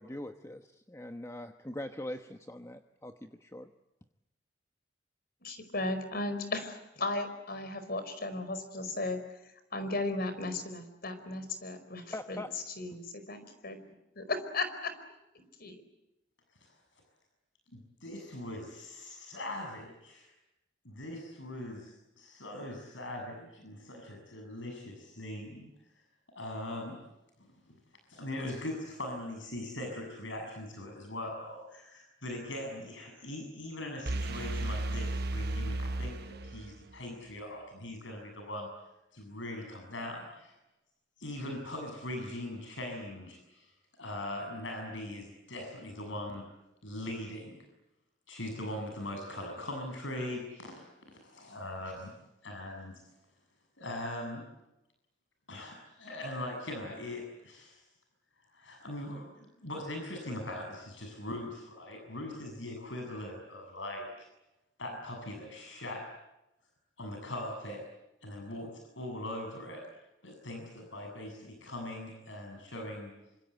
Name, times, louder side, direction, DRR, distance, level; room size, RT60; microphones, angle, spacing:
voice 1, 0.0-3.7 12.1-12.5, left 1 dB, 15° left, 6 dB, 1.1 m, -42 dB
voice 2, 5.4-9.4 9.7-12.4 12.8-13.8 14.1-15.0 15.3-15.8, left 2 dB, 55° left, 10 dB, 4.8 m, -36 dB
voice 3, 17.7-20.3 20.8-25.7 26.4-27.0 27.4-27.8 28.1-38.7 39.1-40.6 41.2-43.7 44.0-46.5 46.8-47.6 48.3-52.1 52.4-53.0 53.8-54.4 55.5-57.8 58.5-64.3 64.8-66.1 67.0-67.9 68.2-69.8 70.2-73.1, left 1 dB, 85° left, 3 dB, 7.3 m, -41 dB
sound 1, 34.1-37.0, right 1 dB, 55° right, 1.0 m, -34 dB
27.0 x 26.0 x 8.2 m, 0.93 s
head